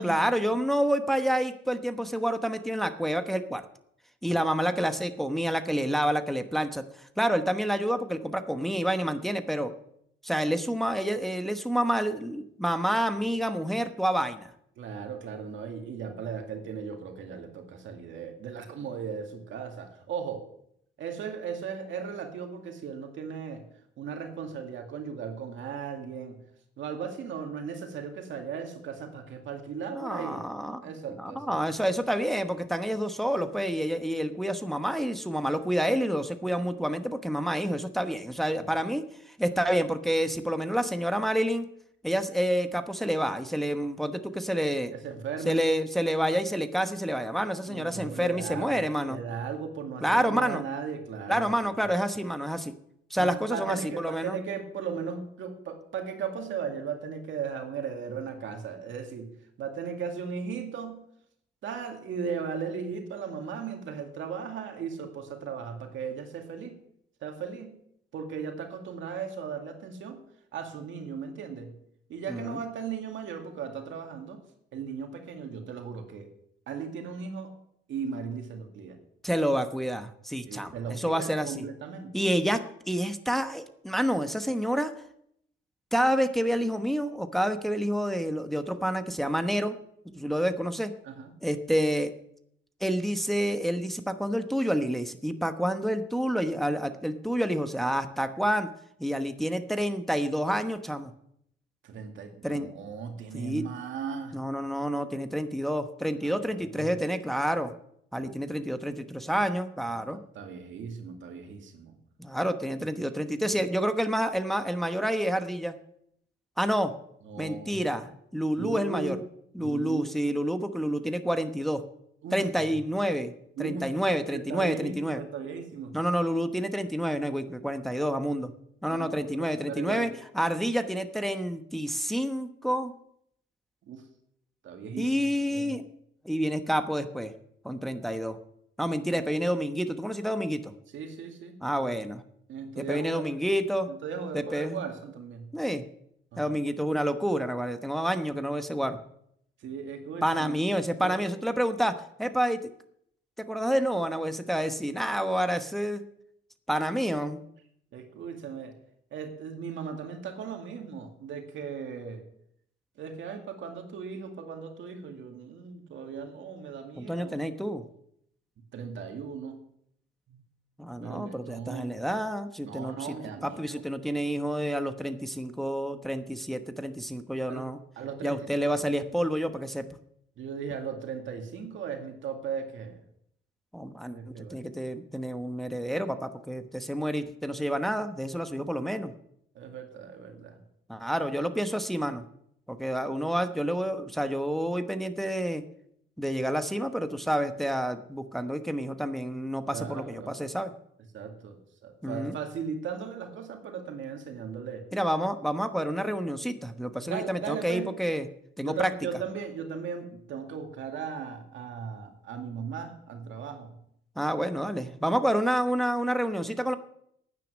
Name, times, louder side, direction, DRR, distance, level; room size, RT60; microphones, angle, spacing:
voice 1, 0.0-3.6 4.2-9.7 10.2-14.5 29.9-30.9 31.2-41.7 42.0-44.9 45.4-49.2 50.0-50.7 51.3-52.7 53.1-54.4 72.3-72.6 79.2-81.6 82.1-84.9 85.9-89.7 90.0-90.9 91.4-92.1 92.8-98.7 99.0-101.1 102.4-102.7 103.3-103.7 104.3-107.7 108.1-110.2 112.2-115.7 116.6-116.9 117.4-119.2 119.5-121.8 122.3-123.3 123.6-125.2 125.9-128.5 128.8-132.9 135.0-135.8 136.2-137.3 137.6-138.4 138.8-140.7 141.6-142.2 142.8-143.9 144.3-144.8 145.5-145.8 146.4-149.0 150.2-152.6 153.5-156.0 156.7-157.4 167.0-167.8 170.8-173.2 173.4-177.8 178.2-179.8 183.7-189.1 190.9-192.2 192.7-195.6 196.2-200.7 202.0-202.4 204.9-208.3 208.6-208.9 214.2-216.7, equal, ahead, 7 dB, 1.0 m, -29 dB
voice 2, 14.8-20.5 21.0-23.6 24.0-26.4 26.8-31.6 44.9-45.6 47.7-51.5 53.2-59.3 59.6-61.0 61.6-66.8 67.2-67.8 68.1-70.2 70.5-71.7 72.1-74.4 74.7-76.3 76.7-77.5 77.9-79.0 80.5-82.1 91.0-91.3 101.8-104.4 106.2-106.4 106.8-106.9 108.2-108.4 109.9-110.0 110.4-111.9 113.0-113.1 113.6-113.7 117.3-117.8 118.6-119.2 119.6-120.1 122.2-122.4 123.6-123.9 124.3-126.0 128.9-130.1 133.8-134.0 134.6-135.2 135.5-135.7 140.9-141.6 142.5-143.4 143.9-145.5 146.3-146.6 149.6-150.6 151.0-151.3 157.9-158.7 159.1-162.2 163.0-167.4 168.7-169.6 170.3-170.4 171.0-172.0 172.6-173.8 177.5-177.6 178.0-178.6 180.4-183.0 184.1-184.6 189.6-190.6 199.7-200.3 201.1-201.6 201.8-204.9 207.0-208.0 208.6-213.7, right 6 dB, 75° right, 4 dB, 2.2 m, -37 dB
10.5 x 9.6 x 6.3 m, 0.71 s
cardioid pair, 90°, 20 cm